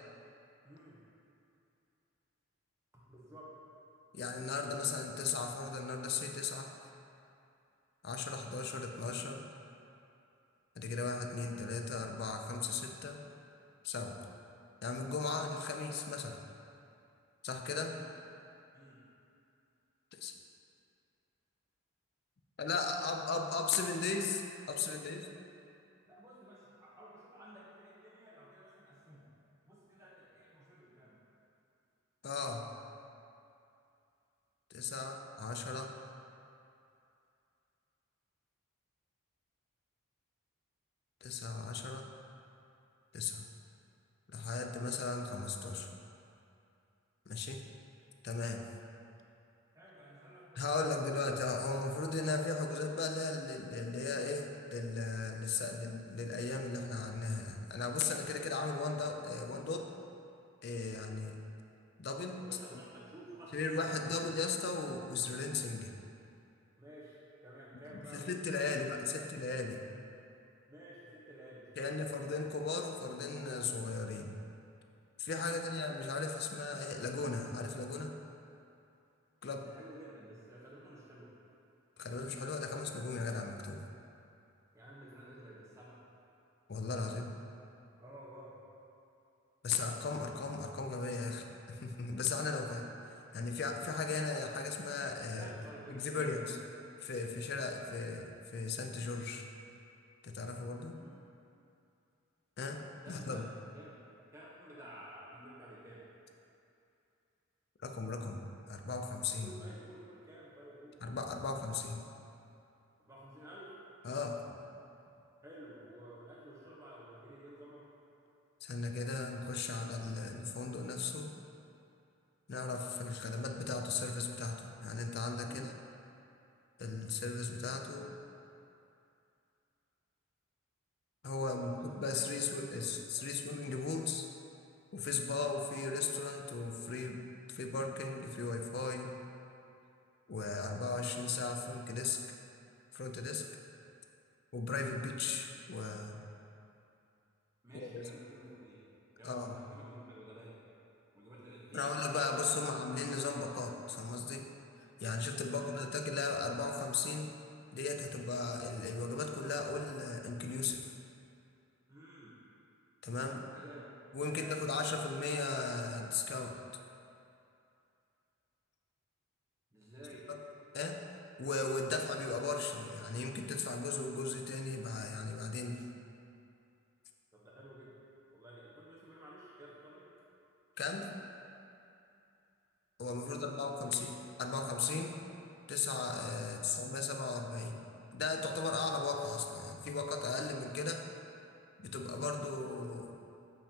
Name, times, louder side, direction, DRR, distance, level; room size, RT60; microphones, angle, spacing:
voice 1, 0.6-1.0 3.1-3.5 17.9-18.1 18.7-19.0 26.1-29.3 29.7-31.2 49.7-50.7 51.0-51.2 62.4-64.5 66.8-69.4 70.7-71.9 75.4-75.6 79.6-81.3 84.7-86.0 88.0-88.6 95.3-96.9 101.0-101.1 103.0-103.4 103.7-103.9 104.3-106.0 109.4-111.0 113.1-113.7 115.4-117.9 125.5-125.7 131.4-131.7 132.4-132.5 132.7-133.4 147.6-148.9 149.2-150.5 151.1-152.6 155.5-155.7 161.9-162.3 163.5-163.8 164.2-164.9 169.7-170.3 177.3-178.0 178.3-180.1 183.2-184.0, right 1 dB, 15° right, -6 dB, 0.9 m, -53 dB
voice 2, 4.1-6.9 8.0-9.5 10.8-13.2 13.8-14.2 14.8-16.4 17.4-18.0 20.1-20.3 22.6-25.3 32.2-32.7 34.7-35.9 41.2-42.1 43.1-43.5 44.3-45.9 47.3-47.6 48.2-48.7 50.6-59.9 60.6-61.4 62.0-62.4 63.5-66.0 67.9-69.8 71.8-74.3 75.2-78.2 79.4-79.6 82.0-83.8 86.7-87.3 89.6-92.9 93.3-95.6 95.9-96.6 97.0-99.5 100.2-101.0 102.6-102.8 103.1-103.5 107.8-109.5 111.0-112.0 114.0-114.6 118.6-121.3 122.5-125.7 126.8-128.1 131.2-134.3 134.9-137.2 137.5-139.1 140.3-142.2 142.9-143.5 144.5-146.2 147.7-148.1 149.2-149.6 151.7-154.5 154.8-157.3 157.7-160.9 163.0-163.5 164.1-166.6 170.3-170.4 170.7-171.0 171.4-175.8 180.8-181.1 183.0-184.1 184.4-185.2 185.7-187.8 188.1-191.0 191.8-193.1, left 4 dB, 50° left, 4 dB, 0.4 m, -37 dB
7.6 x 5.3 x 2.9 m, 2.6 s
head